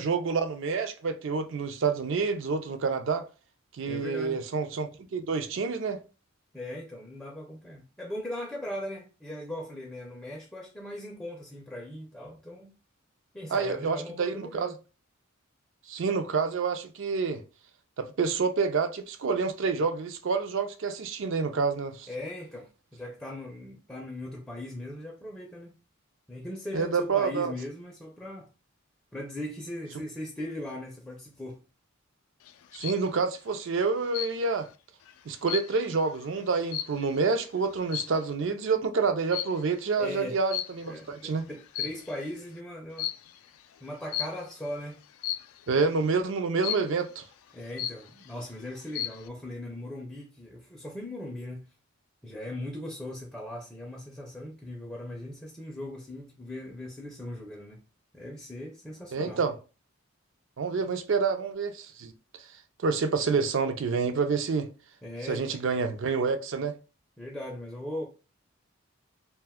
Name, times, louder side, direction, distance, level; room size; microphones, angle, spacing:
voice 1, 0.0-3.2 3.7-6.0 13.5-14.7 15.9-17.4 18.0-22.1 26.7-27.5 32.7-34.7 35.3-41.5 45.7-47.2 59.1-59.5 60.6-62.1 62.8-64.7 65.2-66.7, right 4 dB, 60° right, 0.4 m, -28 dB
voice 2, 3.9-4.4 6.5-12.7 13.3-14.8 22.1-25.8 26.3-28.5 29.1-31.6 40.0-40.4 40.9-43.1 43.4-43.5 43.8-45.0 47.5-51.7 52.2-57.8 58.1-59.4 60.8-60.9 65.0-65.6 67.2-68.1, left 1 dB, 5° left, 0.4 m, -39 dB
sound 1, 32.5-33.1 34.1-34.7 35.1-37.3 37.9-38.3 39.3-39.7 40.5-41.1 41.6-42.3 43.0-43.3 44.1-44.5 45.2-45.6 46.6-47.1 47.5-47.6 47.8-48.4 48.8-49.3, left 11 dB, 80° left, 0.3 m, -35 dB
2.5 x 2.2 x 3.5 m
head